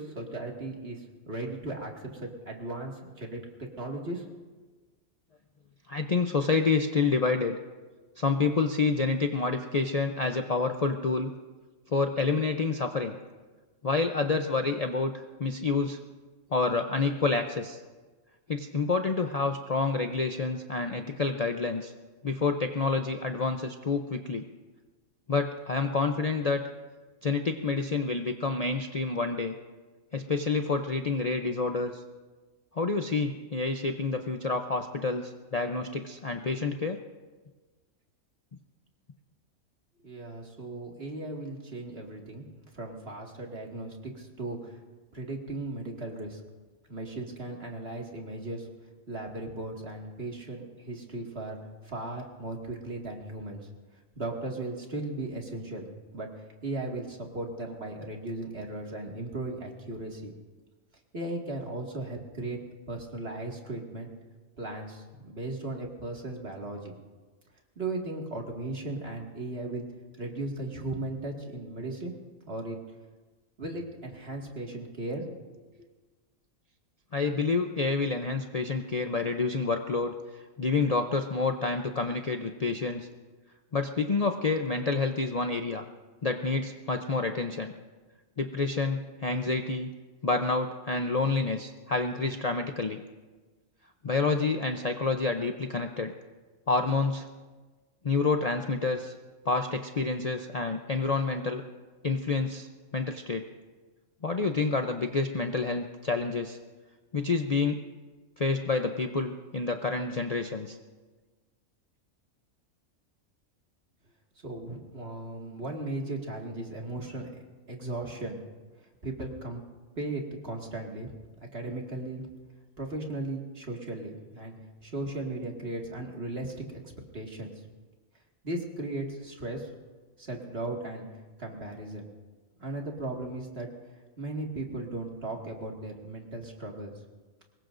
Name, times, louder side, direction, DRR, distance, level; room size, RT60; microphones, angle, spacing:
voice 1, 0.0-4.3 40.0-42.5 42.7-44.8 45.1-46.4 46.9-48.7 49.1-51.6 51.8-53.7 54.2-55.8 56.1-60.3 61.1-62.6 62.9-64.1 64.6-66.9 67.8-69.8 70.2-72.1 72.5-72.8 73.6-75.3 75.6-75.7 114.4-117.4 117.7-118.5 119.0-119.6 120.0-121.1 121.5-122.3 122.8-124.6 124.8-127.5 128.4-129.7 130.2-131.1 131.4-132.1 132.6-133.7 134.2-136.9, right 2 dB, 50° right, 0 dB, 2.3 m, -37 dB
voice 2, 5.9-7.6 8.2-11.3 11.9-13.2 13.8-15.1 15.4-16.0 16.5-17.8 18.5-21.9 22.2-24.4 25.3-26.6 27.2-29.6 30.1-32.0 32.8-37.0 77.1-83.1 83.7-85.9 86.2-87.7 88.4-89.9 90.2-93.0 94.0-96.1 96.7-97.3 98.0-99.1 99.5-101.6 102.0-103.5 104.2-106.6 107.1-107.8 108.4-110.8, left 4 dB, 40° left, 5 dB, 0.6 m, -28 dB
24.0 x 20.5 x 2.6 m, 1.3 s
omnidirectional pair, 1.4 m